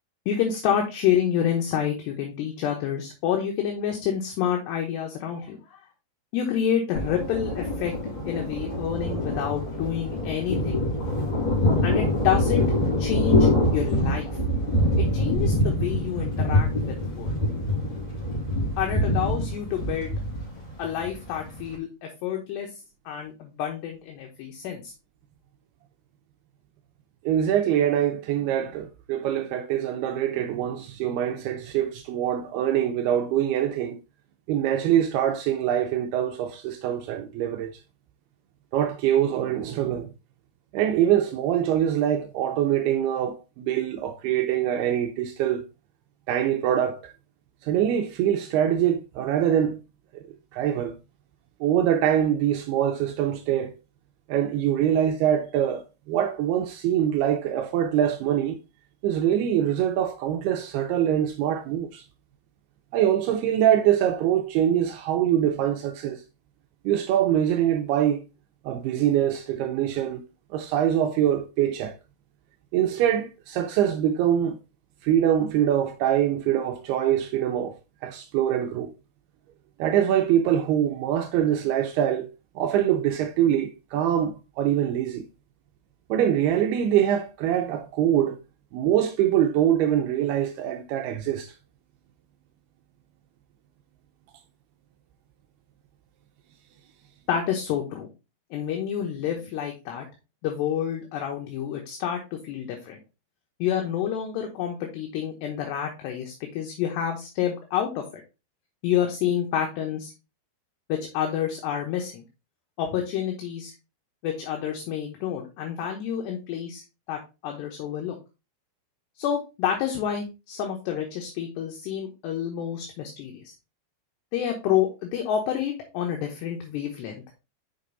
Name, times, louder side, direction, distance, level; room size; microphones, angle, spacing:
voice 1, 0.3-5.8 6.3-7.9 8.3-10.8 11.8-14.3 15.0-17.3 18.8-20.1 20.8-22.7 23.1-24.9 97.3-98.1 98.5-100.1 100.4-103.0 103.6-108.0 108.8-110.1 110.9-112.2 112.8-113.7 114.2-116.8 117.1-118.2 119.2-123.5 124.3-127.2, left 9 dB, 75° left, 3.2 m, -28 dB
Thunder, 6.9-21.7, left 1 dB, 30° left, 2.8 m, -25 dB
voice 2, 27.3-34.0 34.5-37.8 38.7-40.1 40.7-45.7 46.3-47.0 47.6-49.8 50.5-50.9 51.6-53.7 54.3-58.6 59.0-62.0 62.9-66.2 66.9-68.2 68.7-70.2 70.5-72.0 72.7-74.6 75.0-77.7 78.0-78.9 79.8-82.3 82.6-85.3 86.1-88.4 88.7-91.5, right 10 dB, 85° right, 2.3 m, -24 dB
6.7 x 5.3 x 3.9 m
omnidirectional pair, 5.2 m